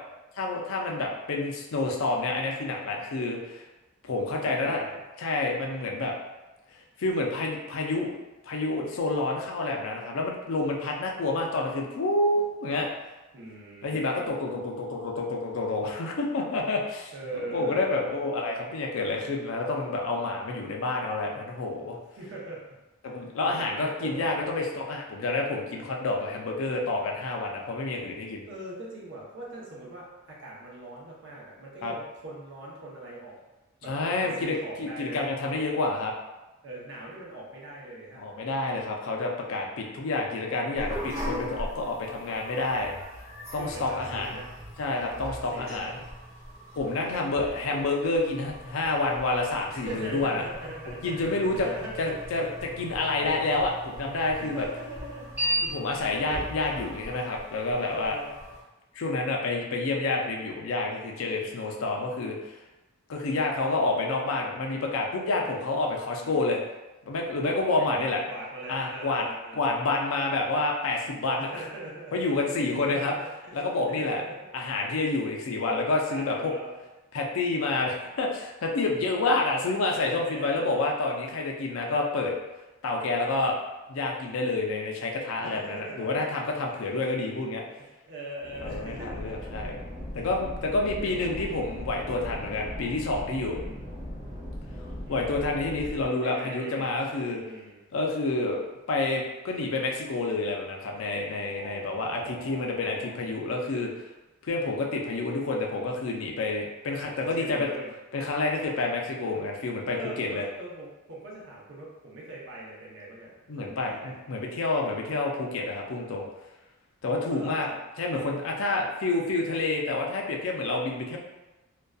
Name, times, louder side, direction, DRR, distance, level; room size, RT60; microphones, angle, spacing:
voice 1, 0.4-3.7 4.0-4.8 5.2-6.1 7.0-8.1 8.4-12.9 13.8-22.0 23.0-28.4 31.8-31.9 33.9-36.1 38.1-42.9 43.5-44.4 44.8-45.9 46.8-50.4 50.9-51.7 52.0-52.5 52.8-54.7 55.6-58.2 58.9-62.4 63.1-66.6 67.1-68.2 68.7-69.3 69.5-71.5 72.1-73.1 73.5-74.2 74.5-76.5 77.1-82.3 82.8-83.6 83.9-87.6 88.6-89.8 90.1-93.6 95.1-97.4 97.9-104.1 104.4-107.7 108.1-110.4 113.5-116.2 117.0-117.7 118.0-121.2, left 2 dB, 70° left, 0 dB, 0.4 m, -28 dB
voice 2, 4.4-5.0 13.3-14.3 17.1-17.8 22.2-22.6 23.0-23.2 23.4-24.5 28.5-33.4 33.8-35.2 36.6-38.2 43.6-44.5 45.1-46.0 46.9-47.8 49.7-52.5 54.4-55.7 57.9-58.4 66.2-66.6 67.4-69.7 71.4-72.2 72.8-73.5 73.9-74.5 76.1-76.8 80.2-80.7 85.4-86.3 86.7-86.8 88.0-89.5 90.2-90.3 90.7-91.2 93.5-93.9 95.1-95.4 96.2-96.9 97.4-97.8 101.5-103.2 107.4-107.9 109.9-114.1 117.3-117.8, right 2 dB, 60° right, -4 dB, 0.7 m, -41 dB
sound 1, 40.7-58.6, equal, 10° right, 0.9 m, -39 dB
sound 2, 88.4-96.1, equal, 25° left, 0.5 m, -38 dB
2.5 x 2.2 x 2.3 m, 1.1 s
head